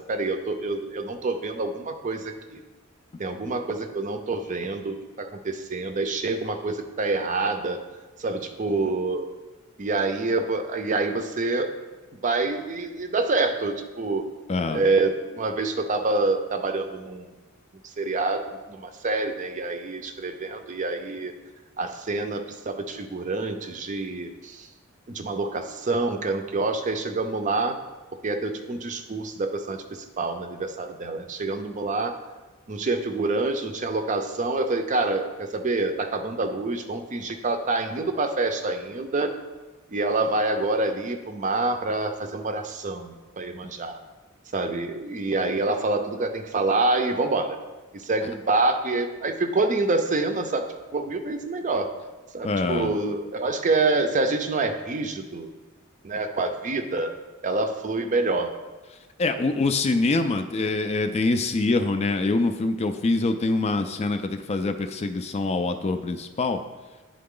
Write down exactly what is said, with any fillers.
peraí, eu, tô, eu, eu não estou vendo alguma coisa aqui. Tem alguma coisa que eu não estou vendo, que está acontecendo, aí chega uma coisa que está errada, sabe, tipo... E aí, e aí você vai e, e dá certo, tipo... Ah. É, uma vez que eu estava trabalhando num, num seriado, numa série, né, e aí escrevendo, e aí a cena precisava de figurantes, de, de uma locação, que era um quiosque, aí chegamos lá, porque ia ter tipo um discurso da personagem principal no aniversário dela. Chegamos lá, não tinha figurante, não tinha locação. Eu falei, cara, quer saber? Tá acabando a luz, vamos fingir que ela tá indo pra festa ainda e ela vai agora ali pro mar pra fazer uma oração pra Iemanjá, sabe? E aí ela fala tudo que ela tem que falar e vambora. E segue o barco e aí ficou linda a cena, sabe? Tipo, ficou mil vezes melhor, sabe? É. Tipo, eu acho que é, se a gente não é rígido, né, com a vida, ela flui melhor. É, o, o cinema é, é, tem esse erro, né? Eu, no filme que eu fiz, eu tenho uma cena que eu tenho que fazer a perseguição ao ator principal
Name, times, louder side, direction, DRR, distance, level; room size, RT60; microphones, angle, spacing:
voice 1, 0.1-2.6 3.2-7.8 8.2-9.3 9.8-11.7 12.2-14.2 14.7-17.3 18.0-18.4 18.7-21.3 21.8-24.7 25.1-27.8 28.2-32.1 32.7-39.3 39.9-44.0 44.5-47.6 47.9-51.9 52.3-55.5 56.0-57.1 57.4-58.5, right 3 dB, 35° right, 7 dB, 0.5 m, -27 dB
voice 2, 14.5-14.8 52.4-52.9 59.2-66.6, left 3 dB, 30° left, 8 dB, 0.3 m, -24 dB
10.0 x 3.8 x 3.7 m, 1.2 s
head